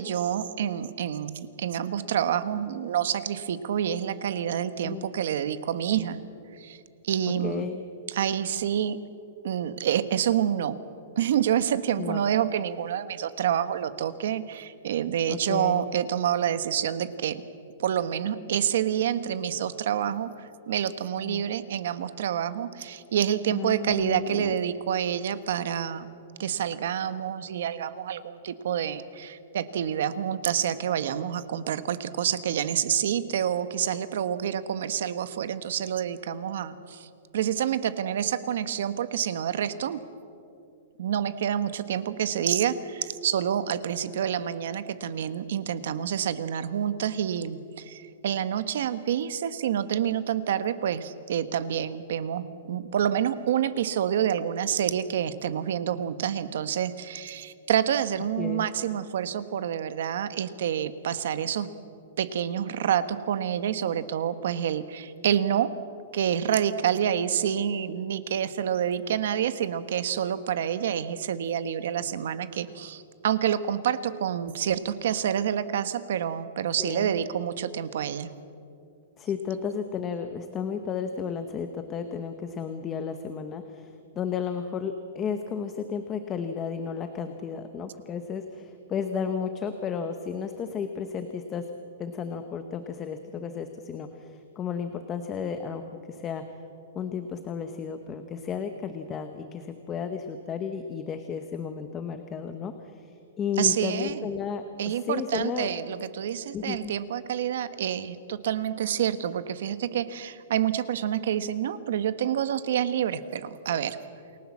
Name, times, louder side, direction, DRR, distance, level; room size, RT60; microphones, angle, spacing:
voice 1, 0.0-6.2 6.5-6.8 7.0-7.7 8.1-9.0 9.4-10.8 11.2-17.4 17.8-26.1 26.4-40.0 41.0-61.7 62.2-65.7 66.1-78.3 103.6-104.3 104.8-114.0, right 9 dB, 55° right, 13 dB, 1.2 m, -28 dB
voice 2, 7.4-7.8 12.0-12.2 15.3-15.9 21.2-21.4 23.5-24.5 58.4-58.6 76.8-77.1 79.2-91.7 92.0-96.4 96.9-103.1 103.4-105.7 106.5-106.9, left 6 dB, 15° left, 7 dB, 0.9 m, -33 dB
29.0 x 20.5 x 7.3 m, 2.5 s
hypercardioid pair, 180°, 0 cm